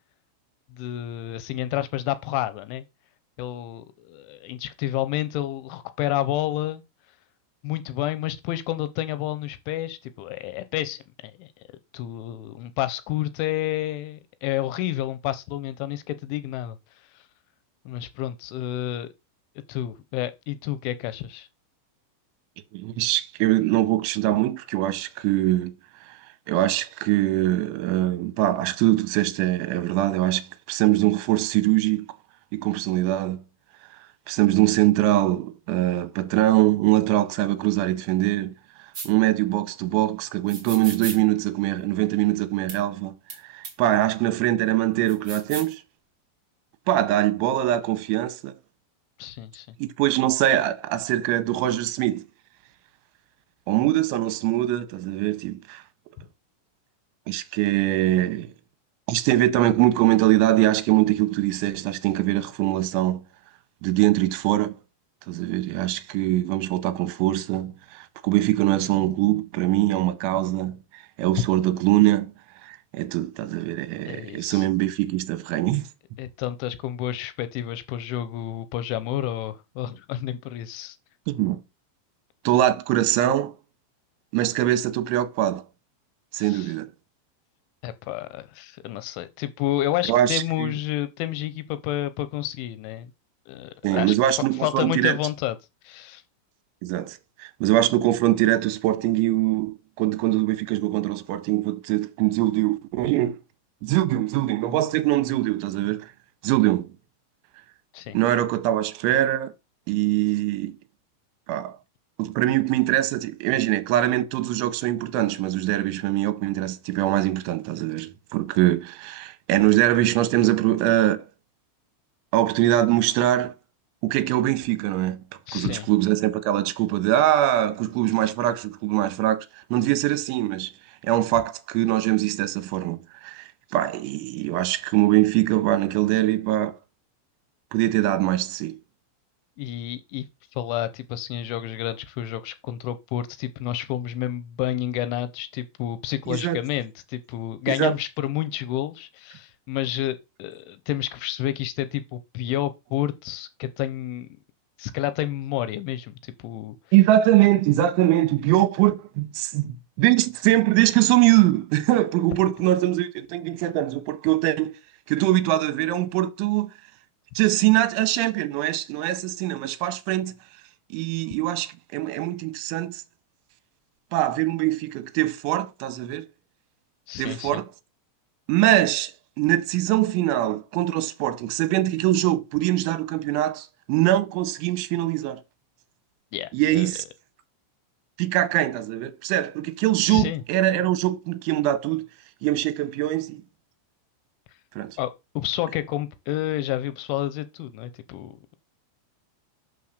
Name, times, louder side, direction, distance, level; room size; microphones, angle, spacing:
voice 1, 0.7-2.8 3.4-6.8 7.6-11.0 11.4-11.5 11.9-16.8 17.9-19.1 19.7-21.5 49.2-49.7 74.1-74.7 76.2-81.0 86.4-86.7 87.8-93.1 93.5-94.1 94.6-95.6 95.8-96.2 107.9-108.2 125.5-125.9 139.6-140.2 140.5-154.3 154.8-156.8 177.1-177.6 186.3-186.9 190.1-190.4 195.0-198.6, left 13 dB, 80° left, 2.8 m, -30 dB
voice 2, 22.7-25.7 26.1-26.2 26.5-32.1 32.5-33.4 34.3-38.5 39.1-43.1 43.5-45.8 46.9-48.5 49.8-52.2 53.7-55.8 57.3-58.5 59.1-63.2 63.8-64.7 65.3-70.8 71.2-72.3 72.6-75.9 81.3-81.6 82.5-83.5 84.3-85.6 86.3-86.9 90.1-90.7 93.8-95.2 96.8-103.4 103.8-106.1 106.4-106.9 108.1-109.5 109.9-110.8 111.5-111.8 112.2-121.3 122.3-123.5 124.0-125.2 125.5-130.7 131.0-136.8 137.7-138.8 146.3-146.6 147.7-147.9 156.9-164.8 165.1-166.7 167.4-170.3 170.9-173.0 174.1-176.3 177.2-177.6 178.5-179.1 179.4-185.4 186.5-187.0 188.2-192.1 192.4-193.4 194.8-195.0, right 15 dB, 80° right, 3.0 m, -22 dB
sound 1, 38.9-39.1 40.5-41.2 42.7-42.8 43.3-43.4 43.6-43.7 45.1-45.7, right 4 dB, 45° right, 1.2 m, -35 dB
8.5 x 3.8 x 6.5 m
omnidirectional pair, 5.8 m